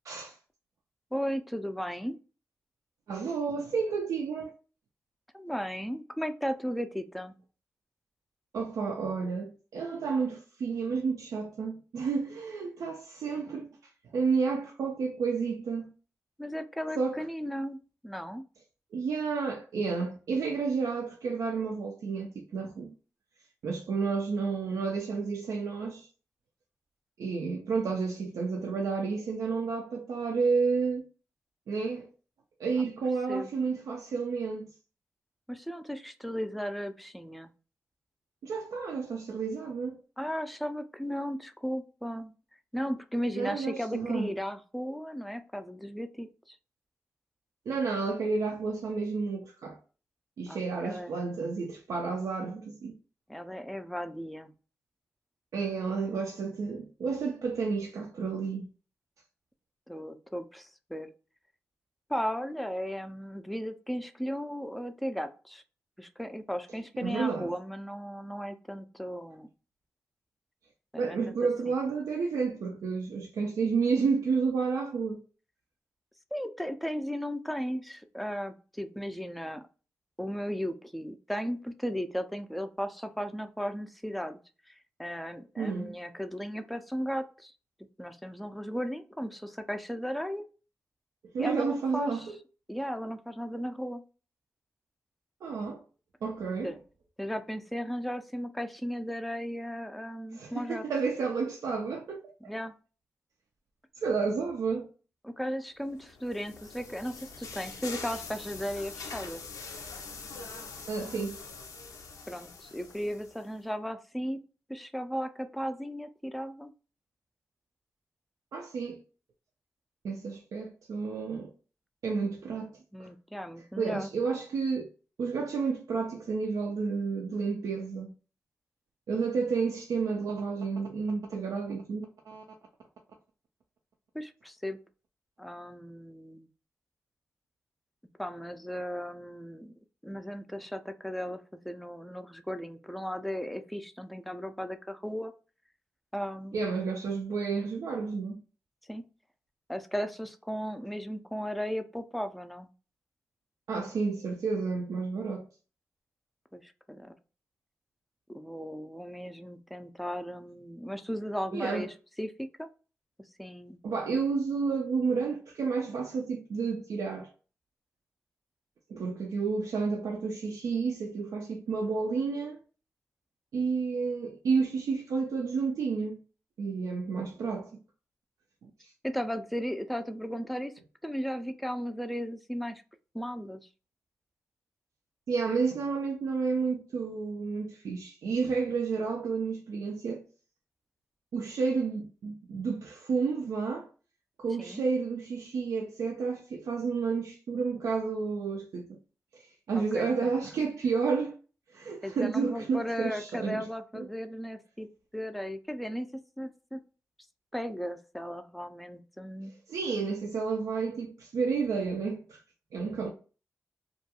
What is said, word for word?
Oi, tudo bem? Alô, sim, contigo. Também. Como é que está a tua gatita? Opa, olha, ela está muito fofinha, mas muito chata. Está sempre a miar por qualquer coisita. Mas é porque ela é Só que, pequenina, não? yeah, yeah. E regra geral é porque quer dar uma voltinha, tipo, na rua. Mas como nós não, não a deixamos ir sem nós, e pronto, às vezes tipo, estamos a trabalhar isso, então não dá para estar, eh, né, a Ah, ir com ela percebo. assim muito facilmente. Mas tu não tens que esterilizar a bichinha. Já está, já está esterilizada. Ah, achava que não, desculpa. Não, porque imagina, Não, já achei que ela queria está. ir à rua, não é? Por causa dos gatitos. Não, não, ela quer ir à rua só mesmo buscar. E cheirar as Ok. plantas e trepar às árvores. E... Ela é vadia. É, ela gosta de, gosta de pataniscar por ali. Estou a perceber. Pá, olha, é hum, vida de quem escolheu uh, ter gatos. Os cães, pá, os cães É querem ir à verdade. rua, mas não, não é tanto, não Mas, é mas por tanto outro assim. lado até é diferente, porque os, os cães tens mesmo que os levar à rua. Sim, te- tens e não tens. Ah, tipo, imagina, o meu Yuki tem portadito, ele, tem, ele faz, só faz na rua as necessidades. Ah, a Hum. minha cadelinha parece um gato. Tipo, nós temos um resguardinho, como se fosse a caixa de areia. E Mas ela ela não faz faz, lá. yeah, ela não faz nada na rua. Ah, ok. Eu eu já pensei em arranjar assim uma caixinha de areia, ah, como aos A gatos. ver se ela gostava. Yeah. Se calhar usava. O que às vezes fica muito fedorento. Se vê que- eu não sei se tu tens, tens aquelas caixas de areia fechadas. Ah, sim. Pronto, eu queria ver se arranjava assim, depois chegava lá com a pazinha, tirava. Ah, sim. Esse aspecto é muito prático. Muito, já, muito Aliás, melhor. eu acho que os gatos são muito práticos a nível de, de limpeza. Eles até têm sistema de lavagem integrado e tudo. Depois percebo. Hum, pá, mas, hum, mas é muito chata a cadela fazer no, no resguardinho. Por um lado é, é fixe, não tem que estar preocupada com a rua. Hum, É, mas gastas bué em resguardos, não? sim. Ah, se calhar se fosse com, mesmo com areia poupava, não? Ah, sim, de certeza, é muito mais barato. Pois, se calhar. Vou, vou mesmo tentar. hum, Mas tu usas alguma areia Yeah. específica? Assim. Opa, eu uso aglomerante porque é mais fácil tipo, de tirar. Porque aquilo, especialmente a parte do xixi, isso, aquilo faz tipo uma bolinha e, e o xixi fica ali todo juntinho. E é muito mais prático. Eu estava a dizer, eu estava a perguntar isso porque também já vi que há umas areias assim mais perfumadas. Yeah, mas isso normalmente não é muito, muito fixe. E, regra geral, pela minha experiência, o cheiro do perfume, vá, com o Sim, cheiro do xixi, etcétera, fi- faz uma mistura um bocado esquisita. Às vezes eu ok. até acho que é pior Então não do vou que não pôr ter a cheiro. cadela a fazer nesse tipo de areia. Quer dizer, nem sei se, se- se pega, se ela realmente. hum, Sim, eu nem sei se ela vai tipo, perceber a ideia, né? Porque é um cão.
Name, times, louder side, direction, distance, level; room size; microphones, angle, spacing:
voice 1, 0.0-0.4 3.1-4.5 8.5-15.9 17.0-17.2 18.9-22.9 23.6-26.1 27.2-31.0 31.7-32.1 32.6-34.7 38.4-40.0 43.4-44.3 47.7-49.8 50.4-53.0 55.5-58.7 67.0-67.5 71.0-75.2 85.6-86.0 91.3-92.3 95.4-95.8 96.2-96.7 100.3-102.5 104.0-104.9 110.9-111.4 118.5-119.0 120.0-121.5 122.0-123.1 123.8-124.9 125.2-128.1 129.1-132.4 146.5-148.4 153.7-155.4 161.5-161.9 163.8-167.3 168.9-172.6 173.5-176.2 176.6-177.8 178.6-178.9 185.3-190.3 191.3-193.9 194.4-199.0 199.3-201.4 201.7-203.7 203.9-204.1 209.7-212.4 212.7-213.1, right 5 dB, 85° right, 0.3 m, -31 dB
voice 2, 1.1-2.2 5.3-7.4 16.4-17.8 18.0-18.4 33.3-33.5 35.5-37.5 40.2-42.3 42.7-46.6 50.5-51.2 53.3-54.5 59.9-61.1 62.1-65.6 66.0-69.5 70.9-71.3 71.7-71.8 76.3-79.7 80.2-84.4 84.7-87.5 88.0-90.4 91.4-92.3 92.7-94.0 96.6-96.8 97.2-100.8 102.4-102.7 105.2-109.4 112.3-114.4 114.7-116.7 122.9-124.1 134.1-134.8 135.4-136.5 138.2-139.7 140.0-145.3 146.1-146.6 148.9-149.0 149.7-152.7 156.5-157.1 158.3-162.7 163.4-163.8 179.0-180.7 181.0-182.8 183.1-183.7 194.6-194.8 199.7-200.3 202.0-204.9 205.1-206.1 206.4-206.8 207.5-209.5, equal, ahead, 0.3 m, -36 dB
sound 1, 105.9-113.5, left 4 dB, 85° left, 0.4 m, -44 dB
2.3 x 2.2 x 2.8 m
cardioid pair, 55°, 6 cm